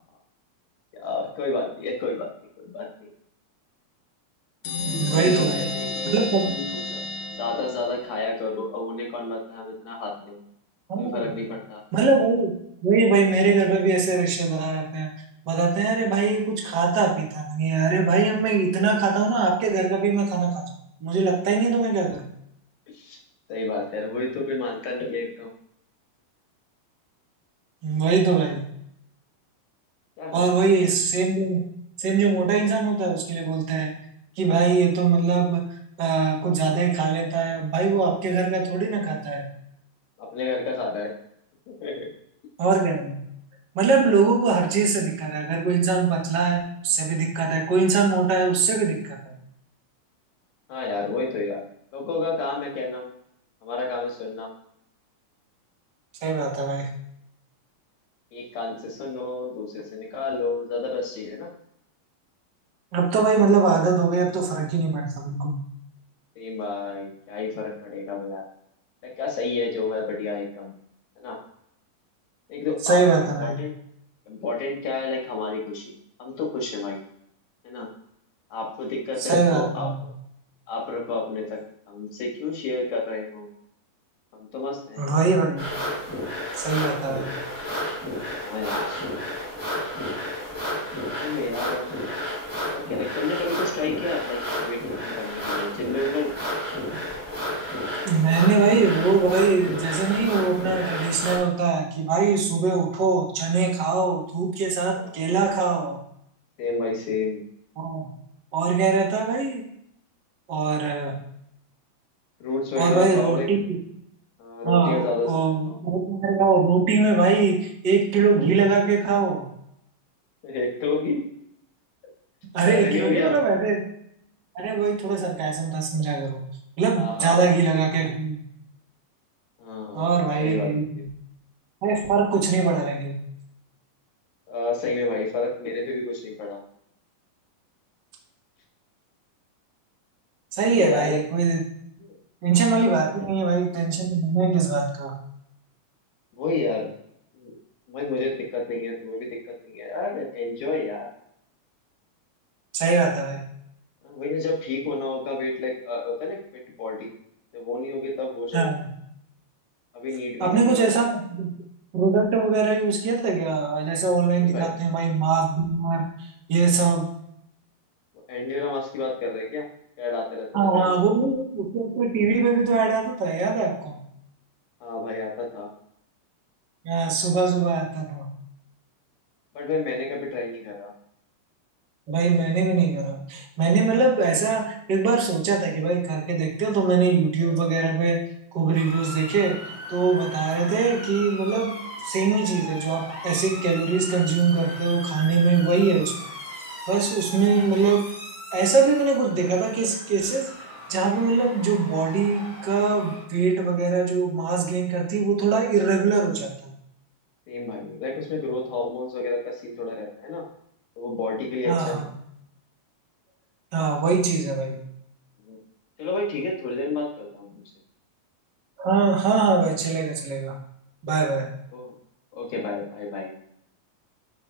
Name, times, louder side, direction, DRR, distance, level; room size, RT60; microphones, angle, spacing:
voice 1, 0.9-2.3 2.6-3.1 5.1-6.1 6.4-7.0 7.4-10.4 10.9-11.8 22.9-23.2 23.5-25.5 30.2-30.4 40.2-41.1 41.7-42.1 50.7-51.6 51.9-53.1 53.6-54.5 58.3-61.5 66.4-68.4 69.0-70.7 71.2-71.4 72.5-73.0 73.4-73.7 74.3-77.0 77.6-77.9 78.5-80.1 80.7-81.6 81.9-83.5 84.3-85.0 88.4-89.0 91.1-91.9 92.7-96.3 105.0-105.4 106.6-107.4 112.4-113.5 114.4-115.3 115.6-115.8 120.4-121.2 122.6-123.4 127.0-127.5 129.6-131.0 134.5-136.6 140.6-141.2 142.0-142.2 146.3-146.9 147.3-147.5 147.9-151.1 154.0-156.4 156.8-157.1 157.5-158.7 159.9-160.9 164.3-164.7 168.3-169.6 170.0-171.1 174.8-175.7 179.5-180.9 207.5-210.4 211.0-212.1 215.5-215.6 216.0-217.6 221.7-221.9 222.3-223.3, left 3 dB, 80° left, -1 dB, 3.3 m, -30 dB
sound 1, 4.6-8.2, left 2 dB, 65° left, 2.2 m, -31 dB
voice 2, 4.8-5.7 6.0-6.5 10.9-11.3 11.9-15.1 15.5-20.7 21.0-22.2 27.8-28.6 30.3-31.7 32.0-33.9 34.4-35.6 36.0-39.4 42.6-43.2 43.7-49.3 56.2-56.9 62.9-65.6 72.8-73.6 79.2-79.9 85.0-85.6 86.5-87.3 98.0-106.0 107.8-108.1 108.5-109.7 110.5-111.2 112.8-113.8 114.6-119.5 122.5-123.9 124.5-126.4 126.8-128.4 129.9-131.0 131.8-133.2 140.5-141.6 142.4-145.1 152.7-153.4 158.5-158.9 160.4-161.5 161.9-167.1 170.5-174.0 176.8-178.2 182.1-188.2 188.5-189.6 189.9-191.8 192.0-196.1 196.9-198.1 198.5-200.5 200.9-206.7 211.6-212.0 213.7-214.8 218.8-220.5 221.0-221.5, right 4 dB, 80° right, 0 dB, 0.9 m, -22 dB
breath fix, 85.6-101.4, left 1 dB, 10° left, 1.2 m, -31 dB
Motor vehicle (road) / Siren, 188.7-203.2, left 1 dB, 30° left, 0.5 m, -38 dB
12.0 x 4.5 x 2.3 m, 0.71 s
omnidirectional pair, 4.1 m